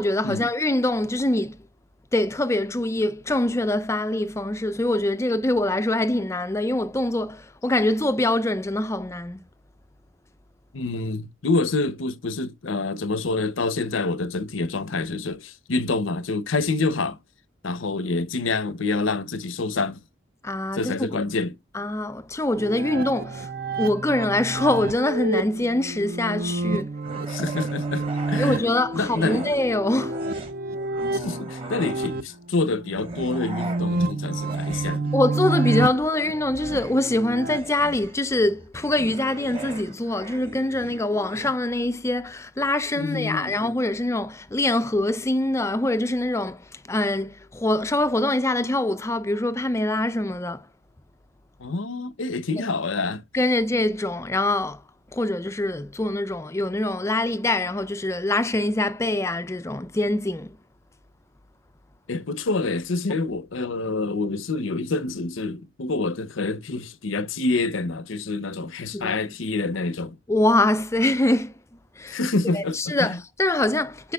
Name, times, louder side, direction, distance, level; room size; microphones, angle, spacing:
voice 1, 0.0-1.6 2.1-9.4 20.4-21.2 21.7-23.5 23.8-26.9 28.4-30.2 35.1-50.7 53.3-54.8 55.1-60.6 68.9-69.2 70.3-71.5 72.0-72.2 72.5-74.1, left 1 dB, 15° left, 0.4 m, -24 dB
voice 2, 10.7-17.2 17.6-20.0 20.7-21.5 27.3-28.6 28.9-29.5 31.1-35.1 43.0-43.5 51.6-53.2 62.1-70.2 72.1-73.2, left 3 dB, 85° left, 0.8 m, -27 dB
sound 1, 22.6-37.6, right 3 dB, 45° right, 0.6 m, -29 dB
sound 2, 27.0-29.7 30.0-32.4 32.9-41.5, right 3 dB, 30° right, 1.4 m, -40 dB
8.1 x 6.0 x 2.3 m
head